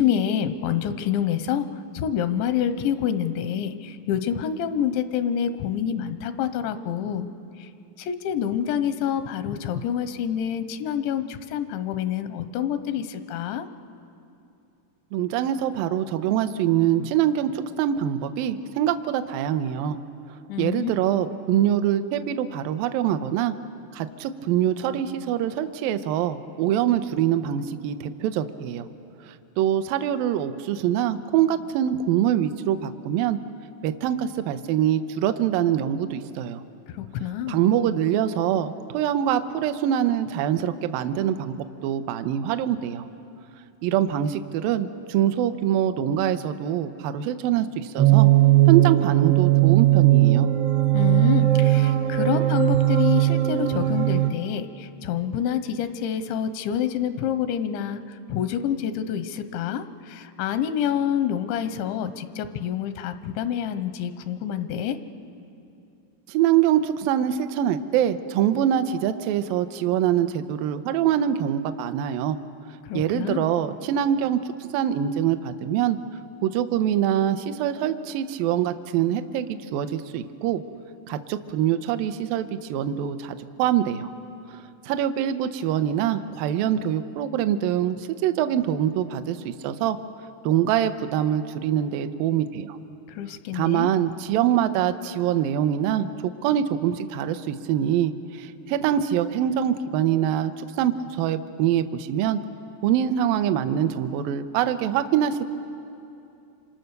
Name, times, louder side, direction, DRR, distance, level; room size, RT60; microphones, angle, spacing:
voice 1, 0.0-1.7 1.9-7.3 8.0-13.7 20.5-20.9 37.0-37.6 50.9-58.0 58.3-65.0 72.9-73.5 93.2-93.9, left 9 dB, 85° left, 11 dB, 3.1 m, -27 dB
voice 2, 15.1-20.0 20.6-23.5 23.9-28.9 29.6-33.4 33.8-36.6 37.5-43.0 43.8-48.3 48.7-50.5 66.3-72.4 72.9-76.0 76.4-80.6 81.1-84.1 84.9-90.0 90.4-92.8 93.5-96.1 96.4-102.4 102.8-105.4, right 10 dB, 85° right, 9 dB, 2.0 m, -24 dB
sound 1, 48.0-54.3, right 15 dB, 70° right, 3.1 m, -18 dB
27.5 x 26.0 x 6.7 m, 2.7 s
omnidirectional pair, 5.2 m